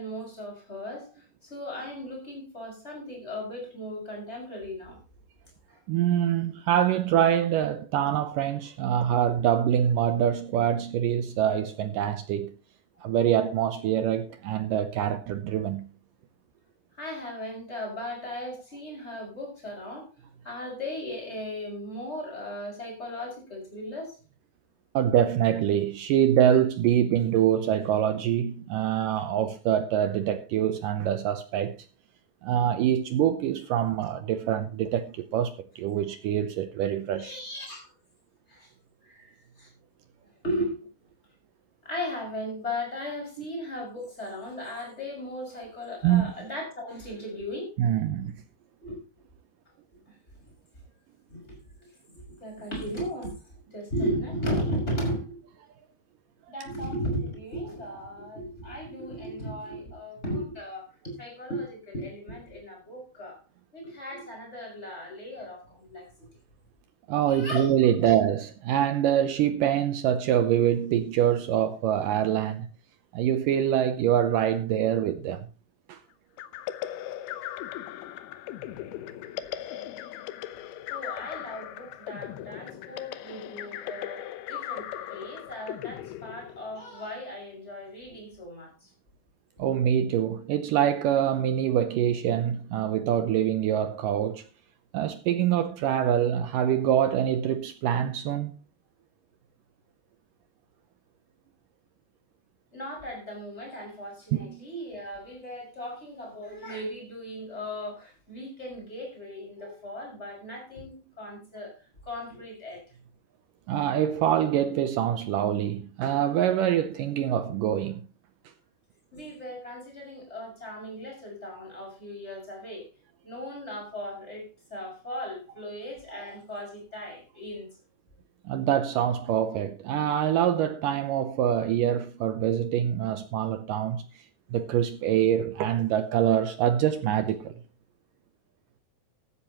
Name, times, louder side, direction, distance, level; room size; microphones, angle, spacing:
voice 1, 0.0-5.0 5.7-5.8 17.0-20.1 20.4-24.2 37.2-37.9 38.5-38.7 39.0-39.7 40.4-40.9 41.8-47.7 48.8-49.0 50.1-50.5 51.3-51.5 52.1-55.4 56.5-63.4 63.7-66.1 67.3-67.7 68.0-68.2 80.9-88.9 102.7-111.8 112.0-112.8 119.1-122.9 123.2-127.7, equal, 15° left, 6.2 m, -36 dB
voice 2, 5.9-12.5 13.0-15.9 24.9-31.8 32.4-37.4 46.0-46.3 47.8-48.3 67.1-72.7 73.1-75.5 75.9-76.0 89.6-94.4 94.9-98.5 104.3-104.6 113.7-118.1 128.5-134.0 134.5-137.5, right 10 dB, 85° right, 1.9 m, -25 dB
sound 1, 76.4-87.0, left 12 dB, 75° left, 2.8 m, -38 dB
15.5 x 13.5 x 3.0 m
omnidirectional pair, 4.7 m